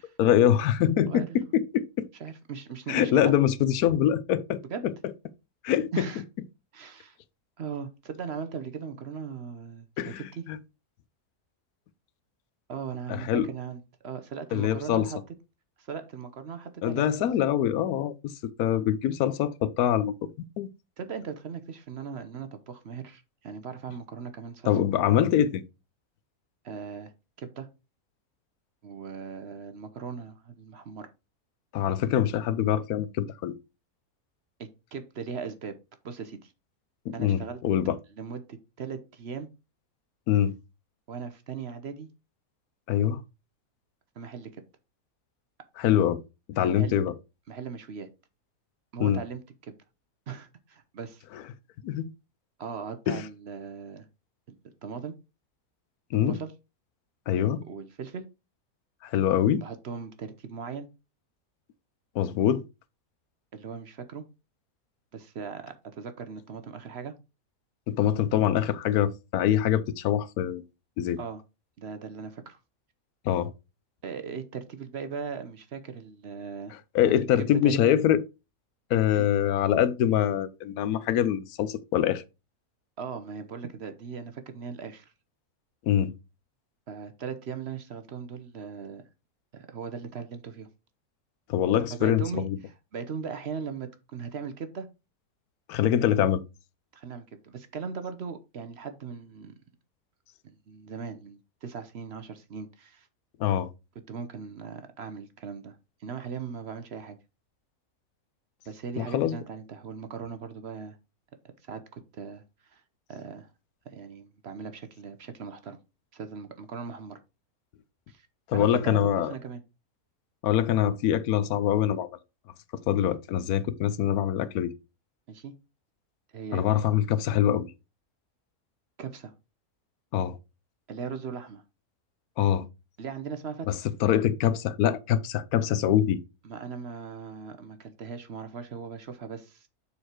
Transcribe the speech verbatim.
غ وقال مش عارف مش مش مش لأ، ده مش فوتوشوب لأ. بجد؟ آه، تصدّق أنا عملت قبل كده مكرونة سباجيتي؟ آه، أنا آآ أنا فاكر حلو. إن أنا عملت آه، سلقت اللي هي المكرونة بصلصة. وحطيت سلقت المكرونة وحطيت عليها ده سهل الصلصة. أوي، آه، آه، بُص أنت بتجيب صلصة تحطها على المكرونة خلاص. تصدّق أنت بتخلّيني أكتشف إن أنا إن أنا طبّاخ ماهر، يعني باعرف أعمل مكرونة كمان صلصة. طب عملت إيه تاني؟ آآ، كبدة والمكرونة المحمّرة. طب على فكرة مش أي حد بيعرف يعمل كبدة حلوة. الكبدة ليها أسباب، بُص يا سيدي، أنا إمم، اشتغلت قُل بقى. لمدة تلات أيام إمم، وأنا في تانية إعدادي أيوه، في محل كبدة، حلو أوي. يعني اتعلمت إيه محل بقى؟ محل مشويات، ما هو إمم. اتعلّمت الكبدة بس. آه، أقطّع ال الطماطم إمم، والبصل أيوه، والفلفل، حلو أوي، باحطّهم بترتيب معيّن، مضبوط. اللي هو مش فاكره، بس أتذكّر إن الطماطم آخر حاجة. الطماطم طبعًا آخر حاجة في أي حاجة بتتشوّح في في زيت. آه، ده ده اللي أنا فاكره. آه. آآ، الترتيب الباقي بقى مش فاكر ال آآ الكبدة الترتيب مش تقريبًا. هيفرق إمم. آآ على قد ما إن أهم حاجة الصلصة تبقى الآخر. آه، ما هي باقول لك ده دي أنا فاكر إن هي الآخر. إمم. فالتلات أيام اللي أنا اشتغلتهم دول آآ، هو ده اللي اتعلّمته فيهم. طب والله فبقت experience أمي رهيبة. بقت أمي بقى أحيانًا لمّا تكون هتعمل كبدة تخلّيك أنت اللي تعملها. تخلّيني أعمل كبدة، بس الكلام ده برضه يعني لحد من من زمان، من تسع سنين، عشر سنين، آه. كنت ممكن آه، أعمل الكلام ده، إنّما حاليًا ما باعملش أي حاجة. بس هي دي ما الحاجات اللي خلاص أنا بقى. اتعلّمتها، والمكرونة برضه بقى ساعات كنت آآ، يعني باعملها بشكل بشكل محترم، بالذات المك المكرونة المحمّرة. طب أنا أقول لك أفتكر أنا أطبّخ أنا كمان. أقول لك أنا في أكلة صعبة أوي أنا باعملها، أنا افتكرتها دلوقتي، أنا إزاي كنت ناسي إن أنا باعمل الأكلة دي. ماشي، هي أنا إيه؟ باعرف أعمل كبسة حلوة أوي. كبسة، آه. اللي هي رز ولحمة، آه. اللي هي عندنا اسمها فتة. بس بطريقة الكبسة، لأ كبسة، كبسة سعودي. ما أنا ما ما أكلتهاش وما أعرفهاش، هو باشوفها بس.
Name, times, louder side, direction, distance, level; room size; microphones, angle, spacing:
voice 1, 0.2-2.1 2.9-4.9 5.6-6.1 10.0-10.2 10.5-10.6 13.1-13.5 14.5-15.1 16.8-18.3 18.6-20.1 20.6-20.7 24.6-25.6 31.7-33.5 37.1-38.0 40.3-40.5 42.9-43.2 45.8-46.2 46.5-47.1 49.0-49.2 51.8-52.1 53.1-53.2 56.1-56.4 57.3-57.6 59.0-59.6 62.1-62.6 67.9-70.6 71.0-71.2 73.2-73.5 76.9-78.2 78.9-82.2 85.8-86.1 91.5-92.6 95.7-96.4 103.4-103.7 109.0-109.4 118.5-119.3 120.4-122.1 122.9-124.7 126.5-127.7 130.1-130.4 132.4-132.7 133.7-136.2, left 10 dB, 85° left, 1.1 m, -24 dB
voice 2, 1.1-1.4 2.2-3.3 4.7-4.8 5.9-6.2 6.7-7.2 7.6-10.4 12.7-15.2 15.8-17.3 21.0-24.7 26.6-27.1 27.4-27.7 28.8-31.1 34.6-35.7 36.0-36.5 37.1-37.6 38.2-39.5 41.1-42.1 44.2-44.6 46.6-46.9 47.5-48.1 48.9-49.7 50.3-51.2 52.6-54.0 54.5-54.6 54.8-55.1 56.1-56.5 57.7-58.3 59.6-60.9 63.5-64.2 65.1-67.1 71.2-71.4 71.8-72.6 74.0-77.9 79.1-79.2 83.0-85.1 86.9-89.0 89.5-90.7 91.9-94.9 96.9-99.5 100.4-103.1 104.0-107.2 108.7-111.0 111.7-112.4 112.7-112.8 113.1-113.5 113.9-115.8 116.1-117.2 118.1-118.3 118.5-119.6 125.3-125.5 126.3-126.7 129.0-129.3 130.9-131.6 133.0-133.7 136.4-139.7, right 6 dB, 55° right, 0.9 m, -38 dB
6.8 x 4.4 x 4.4 m
omnidirectional pair, 1.5 m